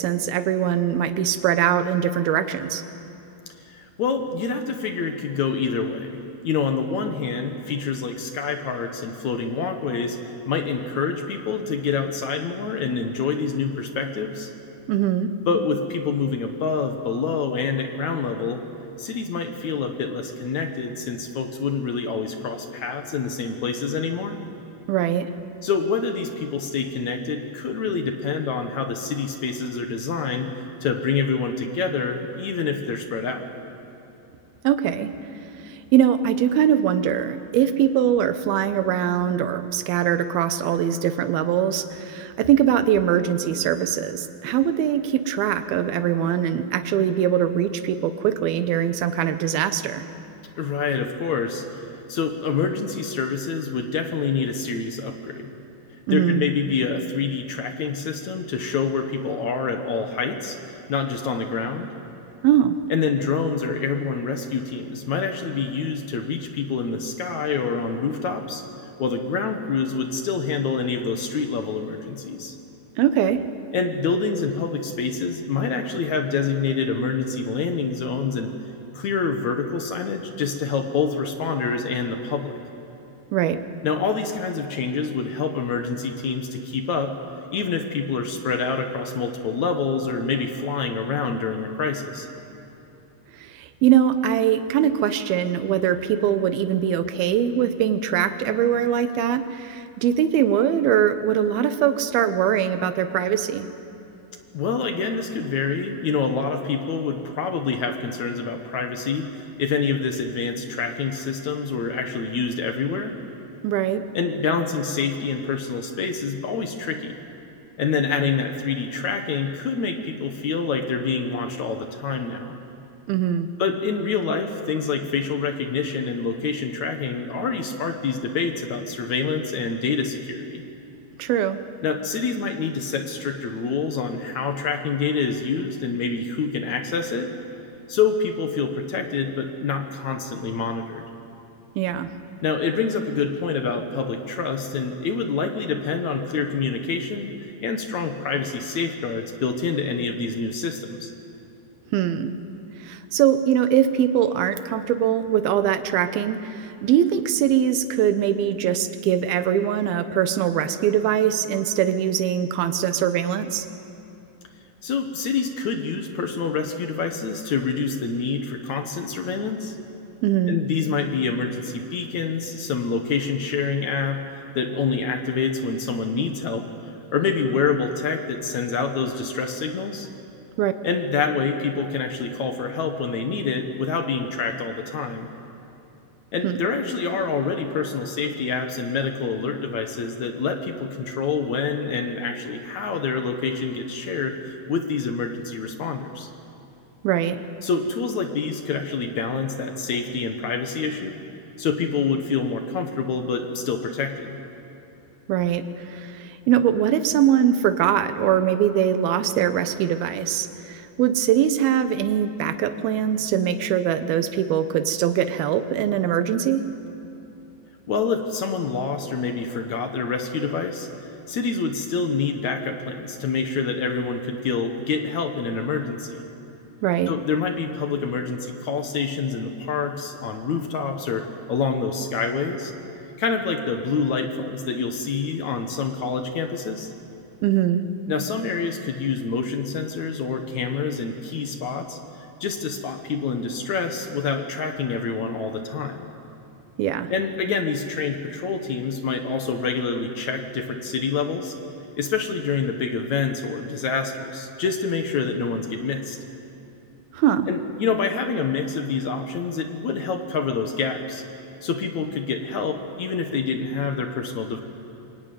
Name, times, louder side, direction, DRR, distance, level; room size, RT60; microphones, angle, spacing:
voice 1, 0.0-2.8 14.9-15.3 24.9-25.3 34.6-35.1 35.6-50.1 56.1-56.5 62.4-62.8 73.0-73.4 83.3-83.6 93.4-103.7 113.6-114.0 123.1-123.5 131.2-131.6 141.8-142.1 151.9-152.4 152.8-163.7 170.2-170.6 180.6-180.7 186.4-186.6 197.0-197.4 205.3-216.6 226.8-227.1 237.4-237.9 246.8-247.1 257.1-257.5, right 10 dB, 70° right, 9 dB, 2.8 m, -22 dB
voice 2, 3.7-14.5 15.5-18.6 19.0-24.4 25.6-30.5 30.8-33.5 50.6-55.5 56.1-61.9 62.9-68.6 69.0-72.5 73.7-78.5 78.9-82.5 83.8-87.1 87.5-92.3 104.5-113.1 114.1-117.2 117.8-122.6 123.6-130.6 131.8-137.3 137.9-141.0 142.4-147.3 147.6-151.1 164.8-169.8 170.5-174.2 174.6-176.7 177.1-180.1 180.8-185.3 186.3-196.3 197.6-201.2 201.6-204.4 217.9-220.9 221.3-226.2 227.1-231.2 231.5-232.7 233.2-236.9 238.1-242.0 242.4-246.1 247.1-251.5 252.0-256.2 257.5-261.2 261.6-264.6, left 5 dB, 60° left, 6 dB, 2.1 m, -26 dB
26.0 x 22.0 x 9.4 m, 2.9 s
omnidirectional pair, 4.8 m